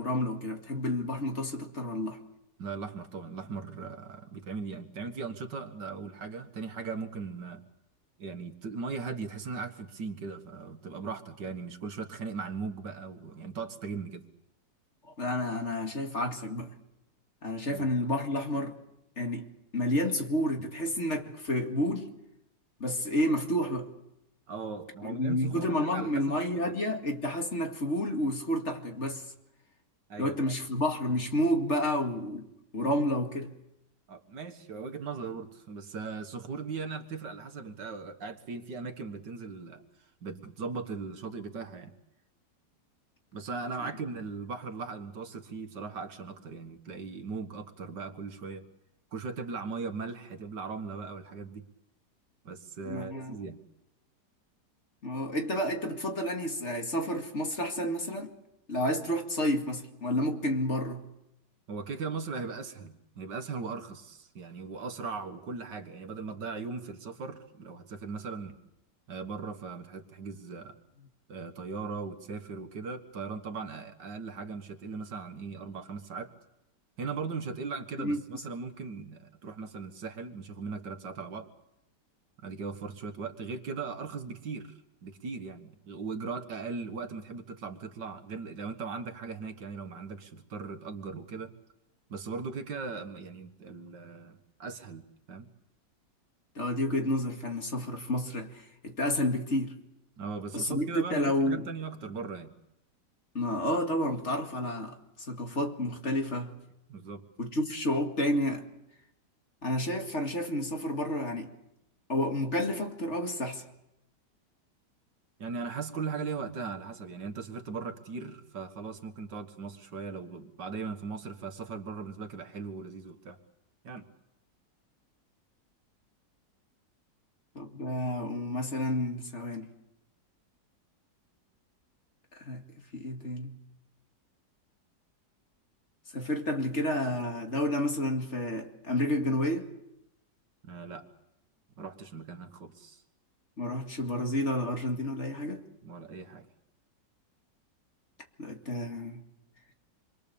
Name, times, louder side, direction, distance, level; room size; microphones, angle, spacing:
voice 1, 0.0-2.2 15.2-16.7 17.4-18.8 19.2-22.1 22.8-23.9 25.0-29.2 30.2-32.5 32.7-33.5 52.9-53.4 55.0-58.3 58.7-61.0 78.0-78.4 96.6-99.7 100.5-101.7 103.3-105.0 105.3-106.5 107.4-108.6 109.6-111.5 112.1-113.6 127.6-129.7 132.3-132.6 132.9-133.5 136.1-139.7 143.6-145.6 148.4-149.2, left 1 dB, 40° left, 2.4 m, -30 dB
voice 2, 2.6-7.6 8.2-14.2 17.7-17.9 24.5-26.8 30.1-30.5 34.1-39.8 40.2-41.9 43.3-48.6 49.1-51.6 52.5-53.6 61.7-68.6 69.1-70.8 71.3-76.3 77.0-81.5 82.4-84.7 85.0-91.5 92.1-95.5 100.2-102.5 106.9-107.2 115.4-123.4 123.8-124.1 140.6-141.1 141.8-143.0 145.8-146.5, right 4 dB, 75° right, 2.2 m, -39 dB
27.5 x 23.5 x 7.0 m
omnidirectional pair, 1.9 m